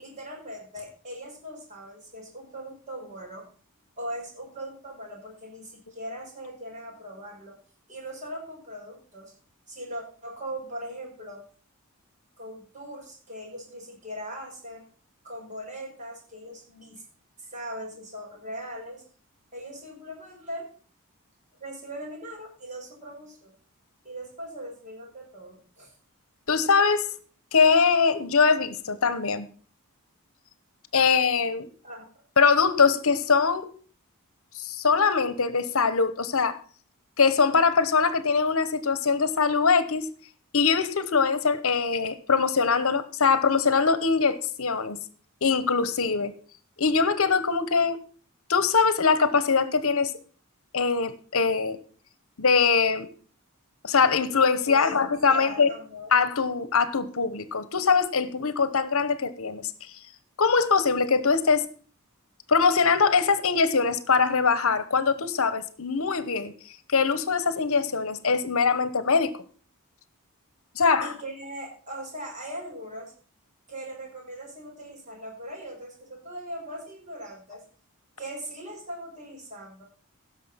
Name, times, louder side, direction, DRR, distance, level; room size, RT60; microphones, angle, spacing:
voice 1, 0.0-3.5 4.0-7.6 7.9-9.3 9.7-11.4 12.4-14.8 15.2-17.0 17.4-19.0 19.5-20.7 21.6-23.5 24.0-25.9 31.8-32.1 54.7-55.0 55.3-56.1 71.0-73.1 73.7-77.6 78.2-79.9, equal, 35° right, -1 dB, 5.9 m, -39 dB
voice 2, 26.5-27.1 27.5-29.5 30.9-31.7 32.4-33.7 34.5-36.6 37.2-40.1 40.5-45.0 45.4-46.3 46.8-48.0 48.5-50.1 50.7-51.8 52.4-53.1 53.8-55.7 56.1-59.7 60.4-61.7 62.5-69.3 70.7-71.1, left 5 dB, 65° left, 13 dB, 1.0 m, -22 dB
16.5 x 6.6 x 5.7 m, 0.42 s
head